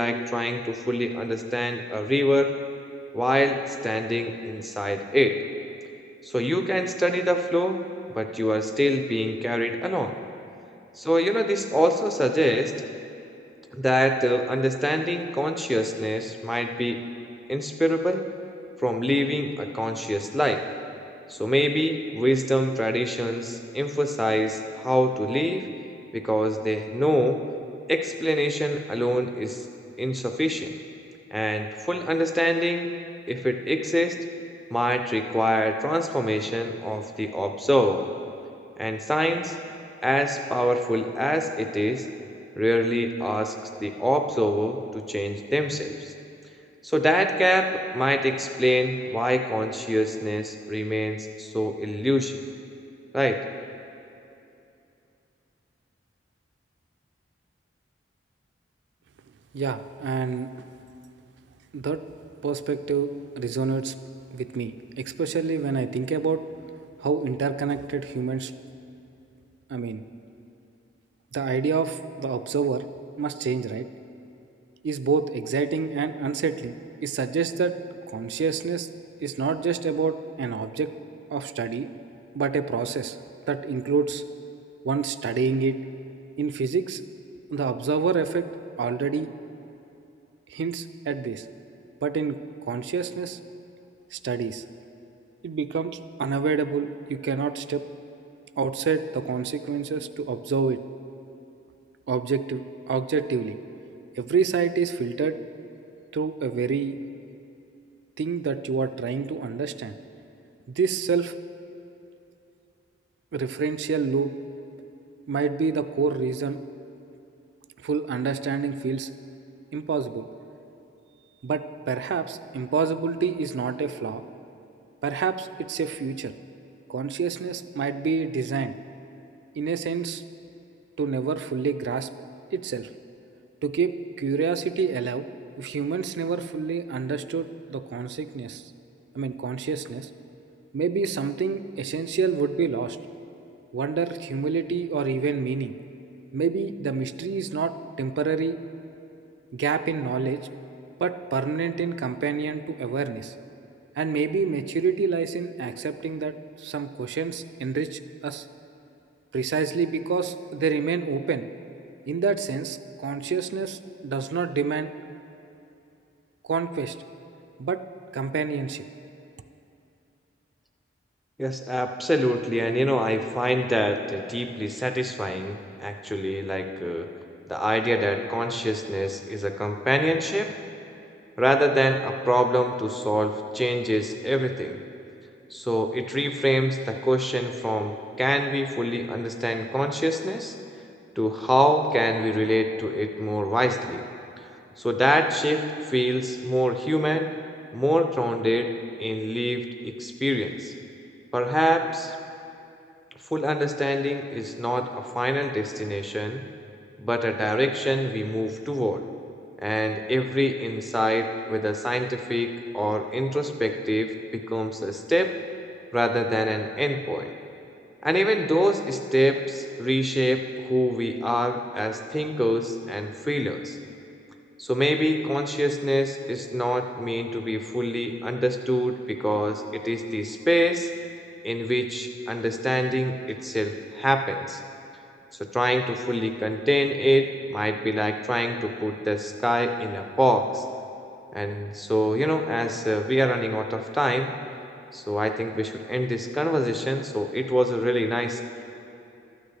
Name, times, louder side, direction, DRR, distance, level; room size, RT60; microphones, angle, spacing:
voice 1, 0.0-2.5 3.1-5.4 6.2-7.8 8.1-10.1 11.0-12.7 13.7-17.1 17.5-18.2 18.8-20.7 21.3-25.6 26.1-27.4 27.9-29.6 30.0-30.7 31.3-32.9 33.3-34.1 34.7-38.1 38.8-39.6 40.0-42.1 42.6-43.6 43.8-46.1 46.8-52.4 53.1-53.4 171.4-177.1 177.5-180.5 181.4-184.8 185.5-190.5 191.2-194.1 194.8-197.4 197.7-198.7 199.0-200.7 201.3-202.2 203.3-206.4 207.0-209.0 209.6-215.3 215.9-217.3 218.0-223.8 224.6-230.9 231.4-234.6 235.5-240.6 241.3-244.3 244.9-248.4, equal, ahead, 4 dB, 0.4 m, -25 dB
voice 2, 59.5-60.5 61.7-62.0 62.4-63.1 63.4-63.9 64.3-66.4 67.0-68.5 69.7-70.0 71.3-72.8 73.2-73.9 74.8-77.7 78.1-78.9 79.2-80.9 81.3-81.9 82.3-83.2 83.5-84.2 84.8-85.8 86.4-87.0 87.5-88.5 88.8-89.3 90.5-91.5 92.0-92.4 92.6-93.4 94.1-94.6 95.4-95.9 96.2-97.8 98.6-100.8 102.1-103.6 104.2-105.4 106.1-107.0 108.2-109.9 110.7-111.3 113.3-114.3 115.3-116.6 117.8-119.1 119.7-120.3 121.4-124.2 125.0-126.3 126.9-128.7 129.6-130.2 131.0-132.1 132.5-132.9 133.6-135.3 135.6-138.6 139.1-140.1 140.7-143.0 143.7-145.7 146.3-148.6 149.5-150.5 151.0-153.3 154.0-158.5 159.3-161.5 162.1-164.9 166.5-167.0 167.6-167.8 168.1-168.8, right 5 dB, 70° right, 12 dB, 0.3 m, -27 dB
13.0 x 8.8 x 3.3 m, 2.8 s
head